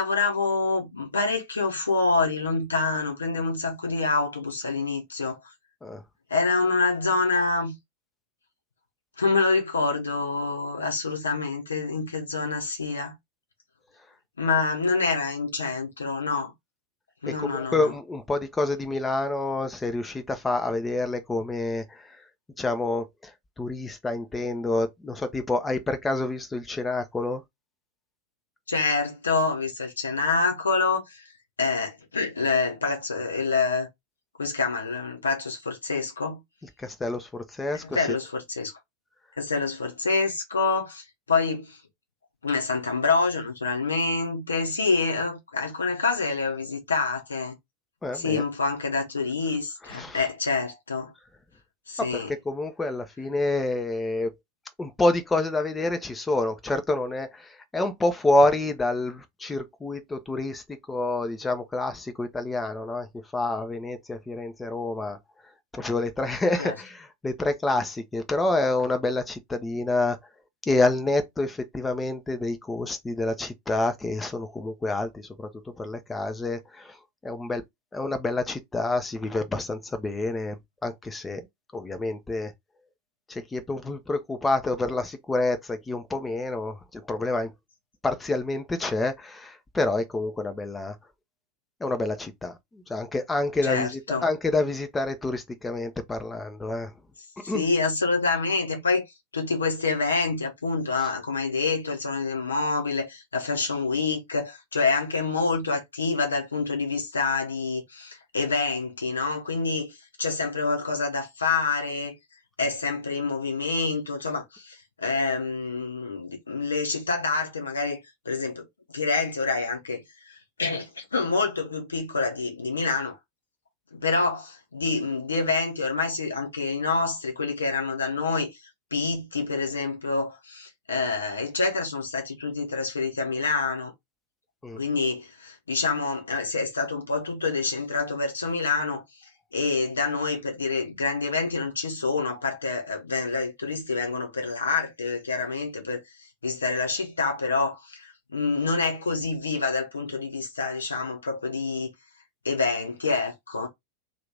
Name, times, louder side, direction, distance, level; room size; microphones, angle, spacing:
voice 1, 0.0-5.4 6.3-7.8 9.2-13.2 14.4-16.5 17.2-17.9 28.7-31.2 31.6-33.9 34.4-36.4 37.8-38.7 39.4-41.8 42.4-47.6 48.1-51.1 51.9-52.3 66.6-66.7 93.6-94.3 97.4-99.0 99.3-112.1 112.6-118.6 118.9-123.2 123.9-128.5 128.9-133.9 134.7-139.0 139.5-146.0 146.4-151.9 152.4-153.7, left 4 dB, 75° left, 1.0 m, -27 dB
voice 2, 17.3-22.2 22.6-23.3 23.6-27.4 36.8-38.1 48.0-48.4 49.9-50.2 52.0-54.3 54.8-63.1 63.3-65.2 65.7-70.2 70.7-75.5 75.8-77.0 77.2-77.6 77.9-81.5 81.7-82.5 83.3-87.5 88.0-91.0 91.8-96.9 97.5-97.7 134.6-134.8, left 2 dB, 10° left, 0.7 m, -28 dB
2.8 x 2.6 x 3.4 m
figure-of-eight pair, 90°, 0 cm